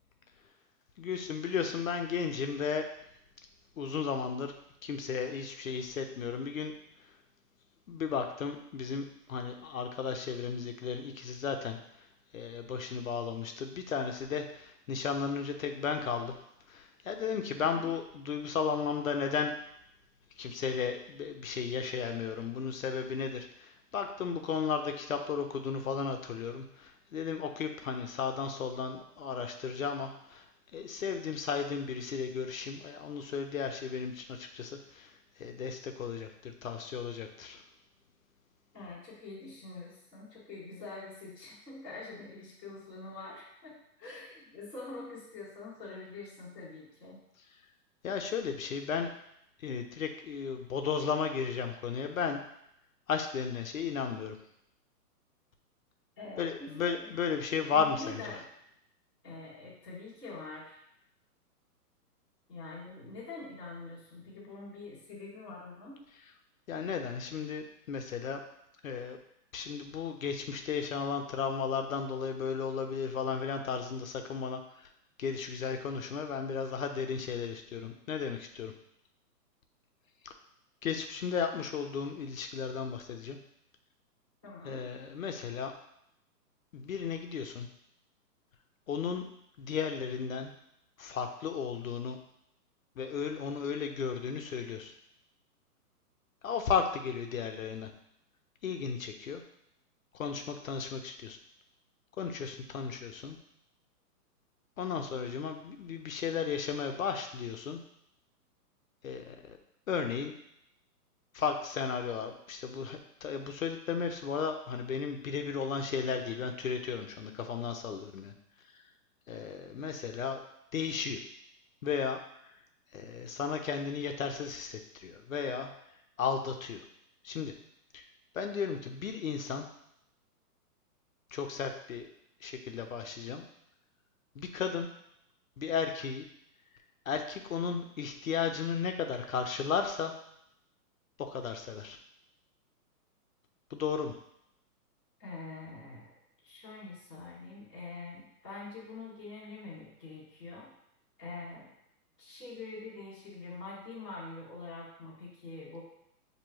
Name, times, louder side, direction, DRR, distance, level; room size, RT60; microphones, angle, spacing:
voice 1, 1.0-2.9 3.8-4.5 4.8-6.7 7.9-12.1 12.3-16.4 16.7-19.5 20.4-30.5 30.7-37.6 48.0-49.1 49.6-52.4 53.1-54.4 56.4-58.3 66.7-68.4 68.8-69.2 69.5-74.9 75.2-78.7 80.2-80.3 80.8-83.4 84.6-85.7 86.7-87.7 88.9-89.2 89.6-90.5 91.0-92.2 93.0-94.9 96.4-97.9 98.6-99.4 100.1-101.4 102.2-103.4 104.8-107.8 109.0-109.6 109.9-110.3 111.3-118.3 118.7-118.8 119.3-120.4 120.7-121.2 121.8-122.2 122.9-125.7 126.2-126.8 127.2-127.5 127.9-128.0 128.3-129.6 131.3-132.1 132.4-133.4 134.4-134.9 135.6-136.2 137.1-140.1 141.2-142.0 143.7-144.1, left 6 dB, 60° left, 5 dB, 0.5 m, -34 dB
voice 2, 38.7-47.2 56.2-57.2 57.7-58.5 59.2-60.8 62.5-66.0 84.4-84.8 145.2-146.1 146.4-150.7 151.2-151.7 152.2-155.8, left 3 dB, 10° right, -18 dB, 0.6 m, -45 dB
6.0 x 2.7 x 3.0 m, 0.75 s
hypercardioid pair, 175°, 47 cm